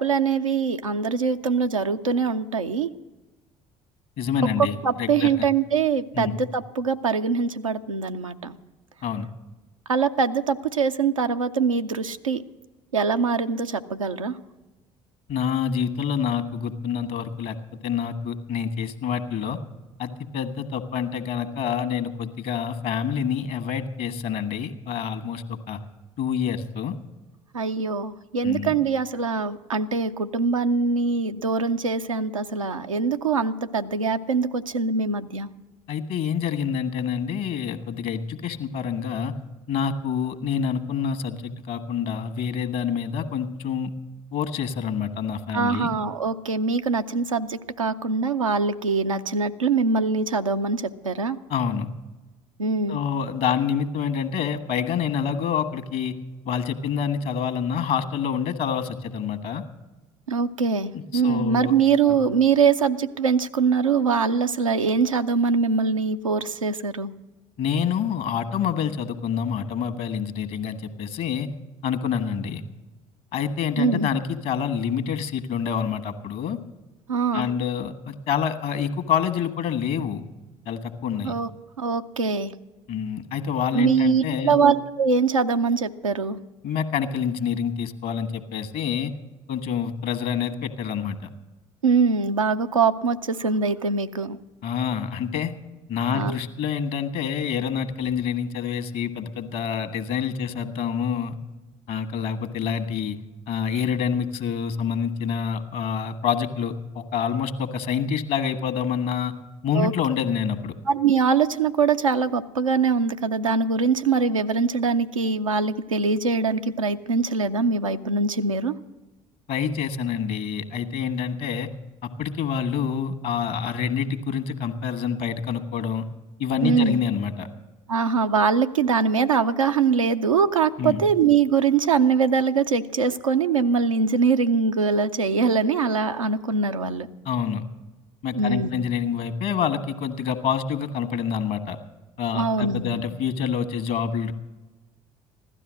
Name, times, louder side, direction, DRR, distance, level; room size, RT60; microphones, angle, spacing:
voice 1, 0.0-2.9 4.8-8.6 9.9-12.4 12.9-14.4 27.5-35.5 45.5-51.4 52.6-53.0 60.3-67.1 73.8-74.1 77.1-77.5 81.2-81.5 81.8-82.5 83.7-86.4 91.8-94.4 96.0-96.4 109.7-109.9 110.9-118.7 126.6-127.0 127.9-137.1 138.3-138.7 142.3-143.0, right 5 dB, 90° right, 6 dB, 0.5 m, -23 dB
voice 2, 4.2-5.5 6.1-6.3 9.0-9.3 15.3-17.6 17.8-19.6 20.0-25.8 26.2-27.0 28.4-28.8 35.9-39.3 39.7-43.9 44.3-45.9 51.5-51.9 52.9-56.1 56.4-59.6 60.9-61.7 62.1-62.2 67.6-71.5 71.8-72.6 73.3-76.6 77.3-80.2 80.7-81.3 82.9-84.6 86.6-89.1 89.5-91.3 94.6-95.5 95.9-101.4 101.9-103.2 103.5-109.3 109.6-110.7 119.5-121.7 122.0-126.1 126.4-127.5 130.8-131.0 137.2-137.6 138.2-141.8 142.2-144.3, left 7 dB, 55° left, 10 dB, 1.4 m, -27 dB
15.5 x 12.5 x 6.3 m, 1.2 s
figure-of-eight pair, 55°, 17 cm